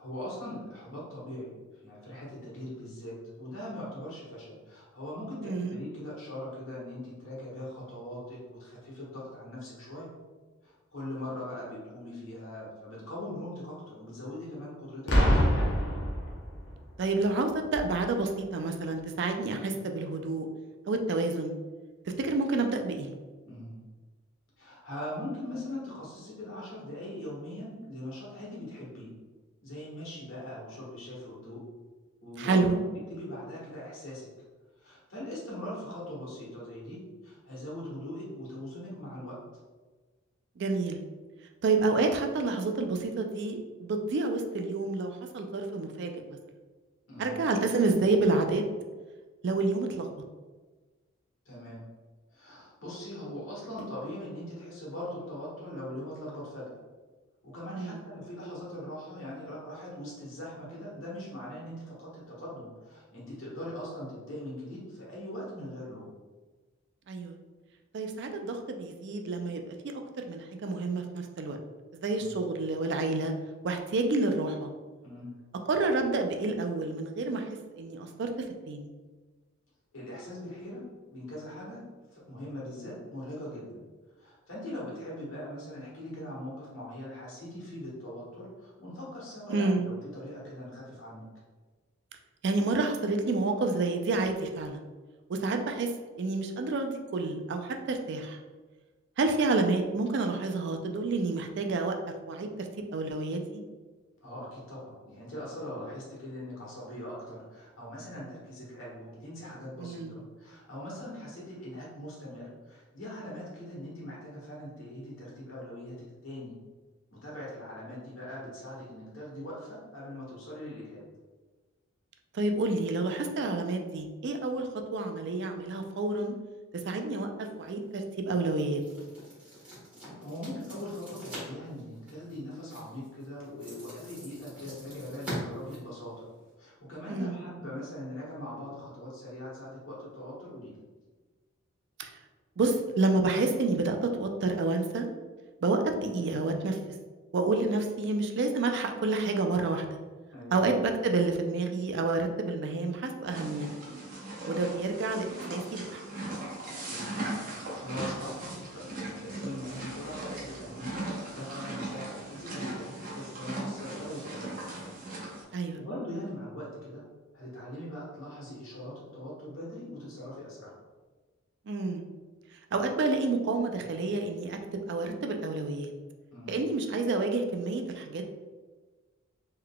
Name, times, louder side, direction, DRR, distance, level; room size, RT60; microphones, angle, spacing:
voice 1, 0.0-1.5 1.7-10.1 10.6-15.7 23.4-23.8 24.6-29.1 29.6-31.6 32.2-32.8 33.1-34.3 34.8-39.4 42.9-43.0 47.1-47.3 51.4-51.8 52.3-56.7 57.4-66.1 72.1-72.3 75.0-75.3 79.9-81.8 82.1-83.8 84.2-91.3 104.2-116.5 117.1-121.1 129.7-129.8 130.0-136.3 136.6-140.8 150.3-150.6 156.6-164.6 165.6-167.0 167.3-170.7 176.3-176.6, left 1 dB, 85° left, -5 dB, 1.4 m, -41 dB
voice 2, 5.4-5.8 17.0-20.5 20.9-21.5 22.2-23.1 32.4-32.8 40.6-41.0 41.6-46.4 47.2-48.6 49.4-50.1 57.7-58.0 67.1-67.4 67.9-71.6 72.0-73.3 73.6-74.7 75.7-77.5 77.8-78.3 78.7-78.9 89.5-89.9 92.4-94.8 95.3-95.9 96.2-98.4 99.2-102.0 102.3-103.6 109.8-110.2 122.3-126.3 126.9-127.3 127.6-128.8 137.1-137.4 142.0-142.1 142.6-145.1 145.6-146.8 147.3-149.9 150.5-153.7 154.5-156.0 165.5-165.8 171.7-172.0 172.7-175.9 176.5-178.3, right 3 dB, 60° right, 5 dB, 0.4 m, -29 dB
Boom, 15.1-16.8 17.7-18.0, equal, 55° left, 0.7 m, -25 dB
sound 1, 127.5-136.5, equal, 5° right, 1.3 m, -46 dB
sound 2, 153.3-165.4, right 1 dB, 40° right, 0.8 m, -39 dB
3.7 x 3.2 x 2.2 m, 1.3 s
head